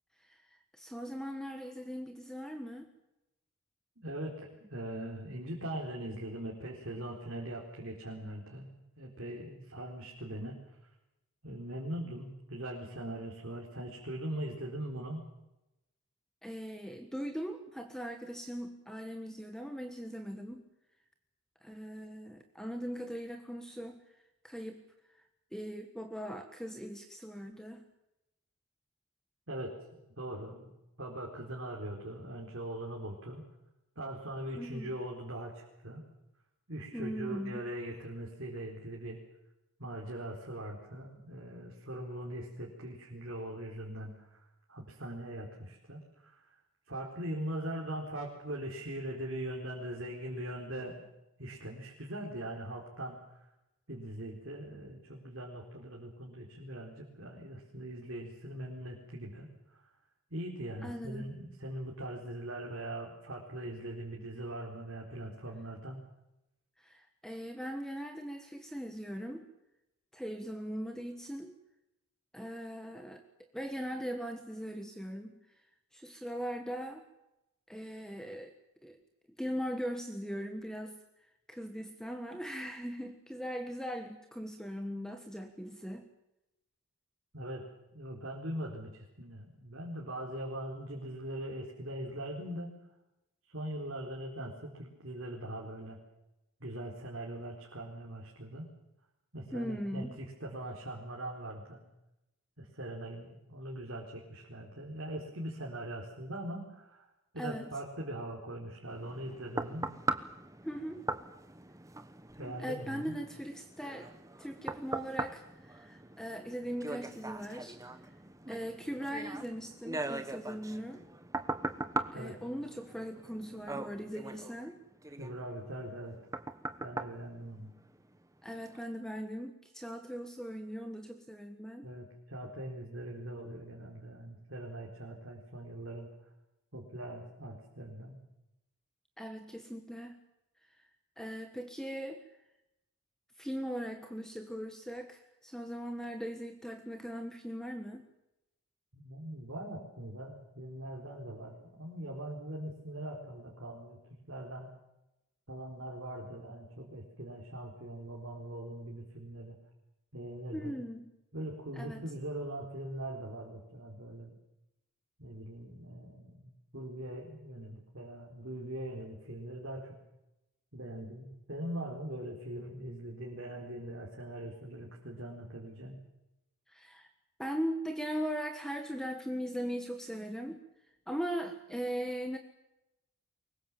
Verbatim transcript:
Son zamanlarda izlediğin bir dizi var mı? Evet, e, İnci Tane'den izledim epey. Sezon finali yaptı geçenlerde. Epey sarmıştı beni. E, memnundum. Güzel bir senaryosu var. Sen hiç duydun mu, izledin mi bunu? Ee, duydum. Hatta arkadaşım ailem izliyordu ama ben hiç izlemedim. Ee, anladığım kadarıyla konusu kayıp bir baba kız ilişkisi vardı. Evet, doğru. Baba kızını arıyordu. Önce oğlunu buldu. Daha sonra bir Hı üçüncü hı. oğlu daha çıktı. Üç çocuğu bir Hmm. araya getirmesiyle ilgili bir macerası vardı. E, sorumluluğunu hissettiği üçüncü oğlu yüzünden hapishaneye yatmıştı. Farklı Yılmaz Erdoğan farklı böyle şiir edebi yönden de zengin bir yönde işlemiş. Güzeldi yani halktan bir diziydi. Ee, Çok güzel noktalara dokunduğu için birazcık yani aslında izleyicisini memnun etti gibi. İyiydi yani. Senin, Anladım. senin bu tarz diziler veya farklı izlediğin bir dizi var mı veya platformlardan? Ee, ben genelde Netflix'ten izliyorum. Televizyonum olmadığı için. Ee, ve genelde yabancı diziler izliyorum. Şu sıralarda ee, Gilmore Girls izliyorum. Biraz kız dizisi ama güzel güzel bir konusu var onun da sıcak bir dizi. Evet, yo, ben duymadım hiç ismini. Ben de bazı yabancı dizileri eskiden izlerdim de son yıllarda nedense Türk dizileri daha böyle güzel senaryolar çıkarmaya başladı. Mesela Hmm. Netflix'te falan Şahmaran vardı. E, Serenay onu güzel çekmişlerdi. Ya eski bir senaryo aslında ama biraz Evet. farklı bir hava koymuşlardı. Onu izledim mi? Hı hı. Evet, Beğendin ben de mi? Netflix'te Türk yapımı olarak e, izlediğim You like birkaç a dizi fast, heavy var. knock? E, Kübra'yı izlemiştim No, ilk like a bunch. sezonunu. E, Evet. onun da çok farklı bir konusu var bu Oh, arada it went. izlediysen. Do it again. Kübra güzeldi, evet. Ben de beğendim onu. Evet, ben de beğendim. Ki Çağatay Ulusoy oynuyor. Onu da çok severim ben. Evet, Çağatay'ın dizileri güzel oluyor genelde yani. Serenay Çağatay son yılların popüler artistlerinden. Evet, kesinlikle. E, peki film olarak konuşacak olursak son zamanlarda izleyip de aklında kalan bir film var mı? Yani var aslında, filmlerden de var ama yabancıların isimleri aklımda kalmıyor. Türklerden kalanlar vardı. Yani çok eskiden Şampiyon, Babam ve Oğlum gibi filmleri beğenirdim. Hmm, Böyle kurgusu evet. güzel olan filmler de var mesela böyle ne bileyim e, kurguya yönelik veya duyguya yönelik filmleri daha çok beğendim. Senin var mı böyle film izlediğin, beğendiğin veya senaryosunu böyle kısaca anlatabileceğin? Ben de genel olarak her türden filmi izlemeyi çok severim. Ama e,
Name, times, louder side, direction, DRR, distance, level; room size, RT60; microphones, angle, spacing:
voice 1, 0.2-2.9 16.4-20.6 21.6-24.0 24.4-24.8 25.5-27.8 34.5-35.0 36.9-37.6 60.8-61.3 66.8-69.5 70.1-71.6 72.3-73.2 73.5-75.4 75.9-77.1 77.7-78.5 78.8-79.0 79.4-81.0 81.5-86.1 99.5-100.1 107.4-107.7 110.6-111.1 112.6-114.1 114.4-117.8 118.5-121.0 122.1-124.8 128.4-131.9 139.2-140.2 140.8-140.9 141.2-142.4 143.4-148.1 160.5-161.1 161.8-162.0 176.7-177.1 177.4-180.6 181.1-182.4, equal, 5° left, 5 dB, 1.4 m, -40 dB
voice 2, 4.0-10.6 11.4-15.2 29.5-30.7 31.0-33.4 34.0-36.0 36.7-39.2 39.8-44.4 44.7-46.5 46.9-51.1 51.4-53.4 53.9-59.9 60.3-66.0 87.3-92.7 93.5-96.0 96.6-98.7 99.3-101.8 102.6-107.1 107.3-109.9 112.4-113.2 122.1-122.4 125.2-126.2 126.8-127.7 131.8-136.1 136.7-138.2 148.9-154.0 154.3-154.7 155.5-159.6 160.1-160.8 161.3-164.4 165.2-170.0 170.7-176.0, right 1 dB, 65° right, -2 dB, 4.2 m, -41 dB
sound 1, 108.9-128.2 128.7-128.8, right 2 dB, 15° right, 1.1 m, -41 dB
24.0 x 21.5 x 7.4 m, 0.91 s
head